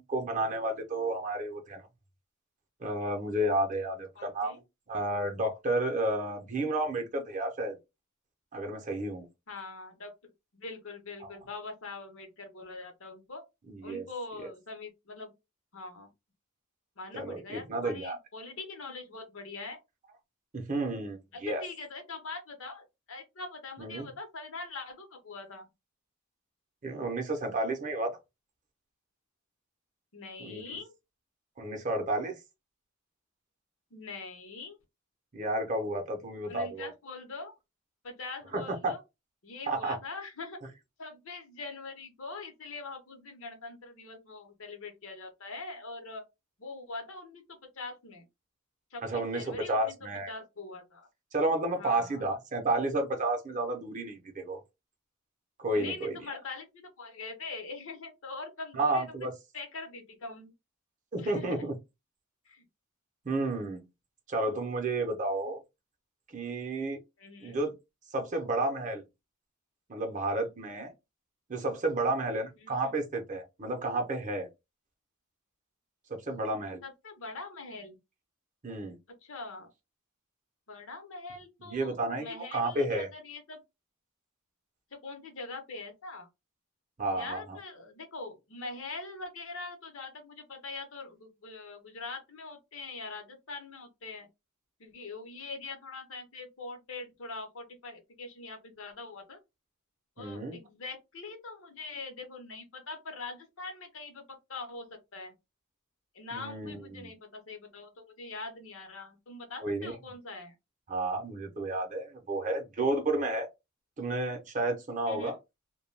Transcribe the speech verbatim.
को बनाने वाले तो हमारे वो थे ना, अ, मुझे याद है याद है उनका कौन थे? नाम, डॉक्टर भीमराव अम्बेडकर थे यार शायद, अगर मैं सही हूँ। हाँ, डॉक्टर, बिल्कुल बिल्कुल, हाँ। बाबा साहब अम्बेडकर बोला जाता है उनको। उनको यस यस। सभी मतलब, हाँ, मानना चलो पड़ेगा यार, इतना तो तुम्हारी याद पॉलिटी की नॉलेज बहुत बढ़िया है। है। हम्म। अच्छा यस। ठीक है, तो एक बात बता, एक बात बता, मुझे ये हम्म। बता, संविधान लागू कब हुआ था? उन्नीस सौ सैतालीस में ही हुआ था। नहीं। उन्नीस उन्नीस सौ अड़तालीस। नहीं। यार कब हुआ था, तुम ही बता दो उनचास बोल दो, पचास बोल दो। ये हुआ अब। था छब्बीस जनवरी को, इसलिए वहां उस दिन गणतंत्र दिवस वो सेलिब्रेट किया जाता है। और वो हुआ था उन्नीस सौ पचास में, अच्छा छब्बीस जनवरी उन्नीस सौ पचास में। उन्नीस सौ पचास को हुआ था। चलो मतलब मैं पास ही हाँ। था, सैंतालीस और पचास में ज्यादा दूरी नहीं थी देखो। कोई नहीं नहीं नहीं, कोई तुम नहीं यार। अड़तालीस भी तो पहुंच गए थे तो और कम दूरी हाँ तो तुमने बस। तय कर दी थी कम हम्म। चलो तुम मुझे ये बताओ कि हम्म। जो सबसे बड़ा महल, मतलब भारत में जो सबसे बड़ा महल है ना, कहाँ हम्म। पे स्थित है, मतलब कहाँ पे है सबसे बड़ा महल। सबसे बड़ा महल? हम्म। अच्छा, बड़ा महल ये तो बताना है कि वो महल कहाँ पे ही है। अगर ये सब, तो कौन सी जगह पे है ऐसा? हाँ हाँ यार हाँ। देखो, महल वगैरह तो जहां तक मुझे पता है, या तो गु- गु- गुजरात में होते हैं या राजस्थान में होते हैं, क्योंकि ये एरिया थोड़ा सा ऐसे फोर्टेड, थोड़ा फोर्टिफिकेशन यहाँ पे ज्यादा हुआ था। हम्म। एग्जैक्टली exactly तो मुझे देखो नहीं पता, पर राजस्थान में कहीं पे पक्का हो सकता है। नाम भी मुझे हम्म। नहीं पता, सही बताओ तो मुझे याद नहीं आ रहा, तुम बता कोई सकते नहीं। हो कौन सा है? हाँ मुझे तो याद है, वो है जोधपुर में है। तुमने शायद सुना हम्म। होगा,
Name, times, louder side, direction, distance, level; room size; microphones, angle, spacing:
voice 1, 0.0-1.9 2.8-4.6 4.9-7.8 8.5-9.3 11.2-11.3 13.7-14.1 14.4-14.5 17.1-18.2 20.5-21.6 23.8-24.1 26.8-28.1 30.4-30.8 31.6-32.4 35.3-36.9 38.5-38.9 39.7-40.0 49.0-50.3 51.3-54.6 55.6-56.2 58.7-59.3 61.1-61.7 63.2-63.8 64.3-65.6 66.3-67.0 67.4-67.7 68.1-69.0 69.9-70.9 71.5-74.5 76.1-76.8 78.6-79.0 81.6-83.1 87.0-87.6 100.2-100.6 106.3-107.1 109.6-109.9 110.9-113.5 114.0-115.4, right 2 dB, 35° right, 0.6 m, -31 dB
voice 2, 4.1-4.6 9.5-13.4 13.8-15.3 15.7-16.1 17.0-19.8 21.3-25.7 30.1-30.9 33.9-34.8 36.5-37.5 38.0-39.0 39.4-40.6 41.0-46.2 46.6-48.3 48.9-49.9 50.3-51.1 51.7-52.2 55.7-56.7 57.0-59.3 59.5-60.5 61.2-61.7 62.5-62.6 67.2-67.6 72.6-72.9 76.8-78.0 79.2-79.7 80.7-83.6 84.9-86.3 87.1-94.3 94.8-99.4 100.2-105.3 106.1-110.5 115.1-115.4, left 3 dB, 65° left, 0.8 m, -43 dB
2.3 x 2.2 x 3.2 m
head